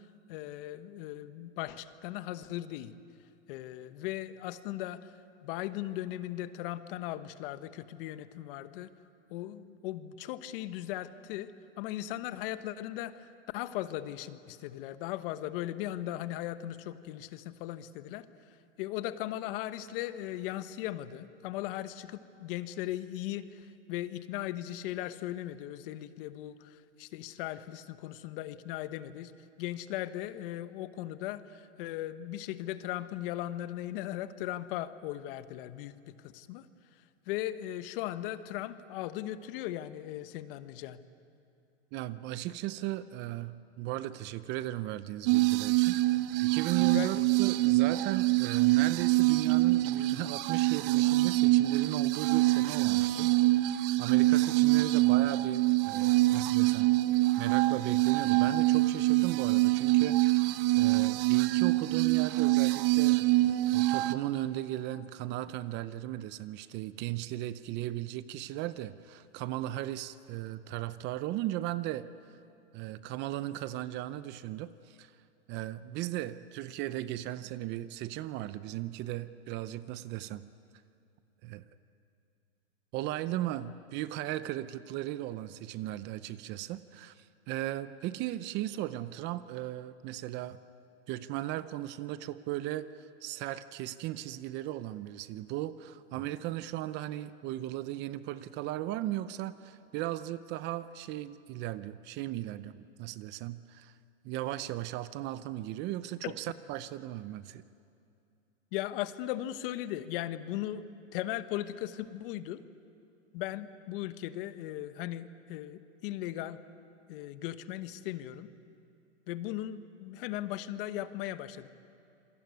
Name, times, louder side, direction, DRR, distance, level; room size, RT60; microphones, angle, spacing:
voice 1, 0.3-2.9 3.5-5.1 5.4-8.9 9.3-11.5 11.8-13.3 13.5-18.3 18.8-29.3 29.6-36.7 37.3-41.0 46.9-47.2 106.2-106.3 108.7-110.9 111.1-112.6 113.3-116.6 117.1-118.5 119.3-121.7, left 14 dB, 50° left, 12 dB, 1.2 m, -38 dB
voice 2, 41.9-63.3 63.7-72.4 72.7-75.1 75.5-80.5 81.4-81.6 82.9-90.6 91.1-103.9 104.2-107.6, right 14 dB, 30° right, 14 dB, 0.6 m, -37 dB
sound 1, 45.3-64.1, right 19 dB, 50° right, 1.1 m, -25 dB
27.0 x 22.0 x 9.5 m, 2.5 s
supercardioid pair, 140°, 36 cm